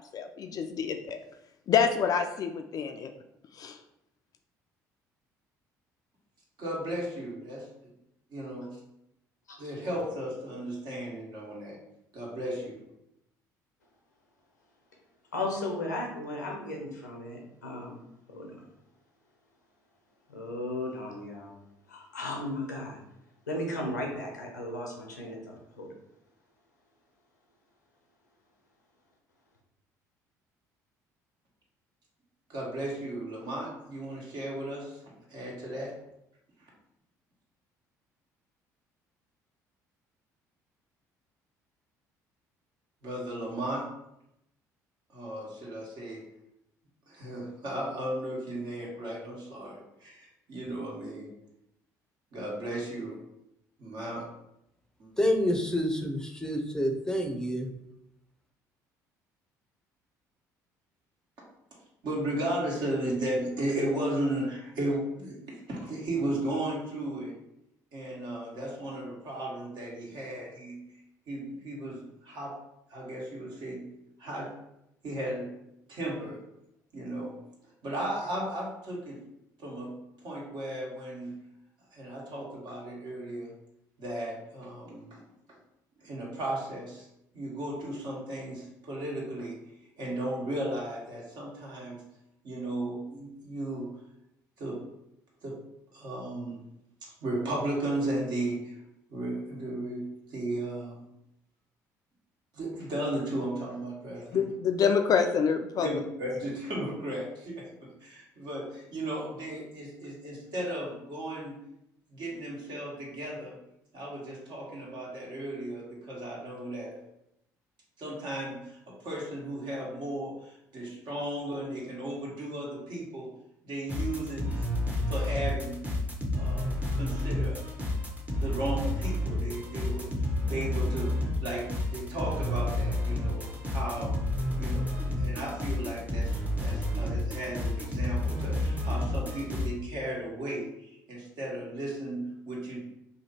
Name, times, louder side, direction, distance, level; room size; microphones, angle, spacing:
voice 1, 0.1-1.2 1.7-3.1 3.6-3.8 104.3-105.9, left 6 dB, 40° left, 0.4 m, -27 dB
voice 2, 6.6-7.7 8.3-8.8 9.6-11.8 12.1-12.8 32.5-35.9 36.6-36.7 43.0-43.8 45.1-46.2 47.1-51.3 52.3-53.2 53.8-54.2 55.0-55.1 62.0-67.3 67.9-70.8 71.3-72.5 72.9-73.9 74.2-74.5 75.0-75.5 75.9-76.4 76.9-77.3 77.8-79.2 79.6-79.9 80.2-81.3 81.9-83.5 84.0-85.3 86.0-87.1 87.3-89.5 90.0-92.0 92.4-93.9 94.6-94.8 95.4-95.6 95.9-96.6 97.0-98.8 99.1-101.1 102.5-104.4 105.8-111.6 112.1-113.6 113.9-116.9 118.0-123.3 123.6-124.5 125.1-125.8 126.3-127.6 128.4-134.1 134.6-134.9 135.2-142.9, right 1 dB, 50° right, 1.4 m, -35 dB
voice 3, 15.3-18.0 18.3-18.5 20.3-21.6 21.9-23.0 23.5-25.9, left 1 dB, 90° left, 0.6 m, -35 dB
voice 4, 55.2-57.7, equal, 5° left, 0.7 m, -28 dB
sound 1, 123.9-139.7, left 1 dB, 15° right, 0.9 m, -30 dB
2.7 x 2.7 x 4.2 m
figure-of-eight pair, 55°, 9 cm